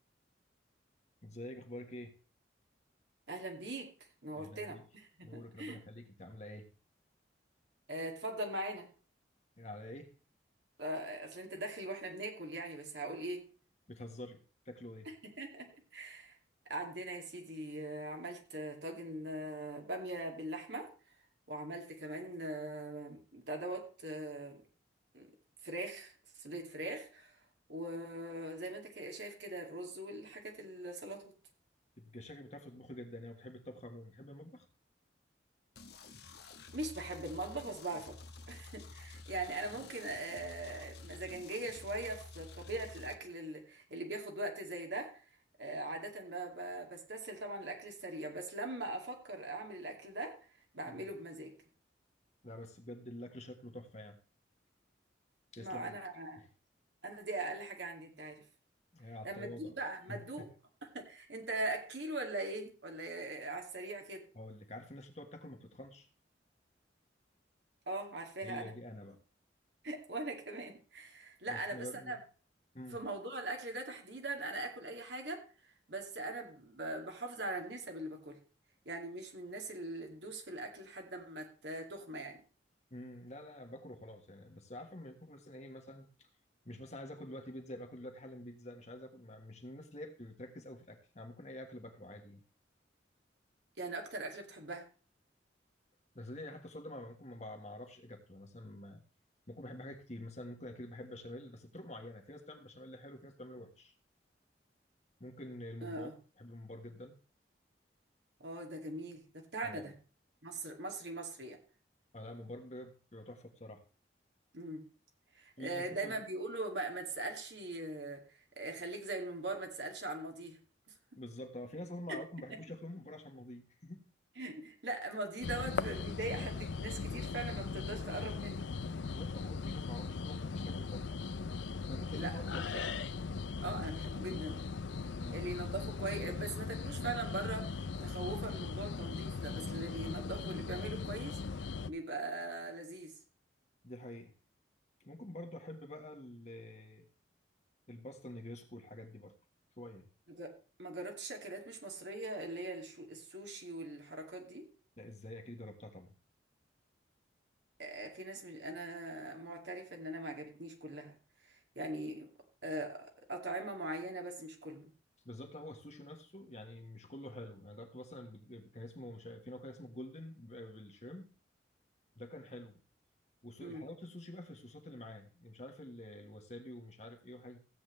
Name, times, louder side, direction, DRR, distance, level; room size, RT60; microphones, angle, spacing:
voice 1, 1.2-2.1 4.3-4.8 5.2-6.7 9.6-10.1 13.9-14.4 14.6-15.1 32.0-34.6 50.8-51.0 52.4-54.2 55.5-56.0 56.4-56.5 58.9-59.7 60.1-60.5 64.3-66.1 68.4-69.2 71.5-72.2 72.7-73.0 82.9-86.3 86.6-92.4 96.1-99.0 99.5-103.9 105.2-107.2 109.6-109.9 112.1-113.8 115.6-116.1 121.2-124.0 129.0-131.1 131.9-133.0 135.1-135.5 143.8-144.3 145.0-147.0 147.9-149.3 149.8-150.1 155.0-156.1 165.2-171.3 172.1-172.8 173.4-177.6, left 1 dB, 40° left, 5 dB, 1.5 m, -48 dB
voice 2, 3.3-3.9 4.2-5.8 7.9-8.9 10.8-13.5 15.1-16.4 16.7-20.9 21.5-24.6 25.1-25.3 25.6-26.1 26.4-27.4 27.7-31.3 36.7-38.2 38.5-45.2 45.6-50.4 50.7-51.6 55.6-56.4 57.0-58.4 59.2-60.5 60.9-64.3 67.9-68.7 69.8-72.2 72.9-75.4 75.9-78.4 78.8-82.4 93.8-94.9 105.8-106.1 108.4-109.9 110.4-111.6 114.5-114.9 115.3-120.6 122.1-122.2 124.4-128.7 132.2-132.8 133.6-134.6 135.3-141.5 141.8-143.1 150.3-150.5 150.8-154.7 157.8-161.1 161.4-162.3 162.6-164.9 173.6-173.9, right 2 dB, 70° right, 2 dB, 2.5 m, -41 dB
sound 1, 35.8-43.1, left 3 dB, 60° left, 1.2 m, -51 dB
sound 2, 125.4-141.9, left 4 dB, 80° left, 0.5 m, -39 dB
15.5 x 8.5 x 3.2 m, 0.36 s
head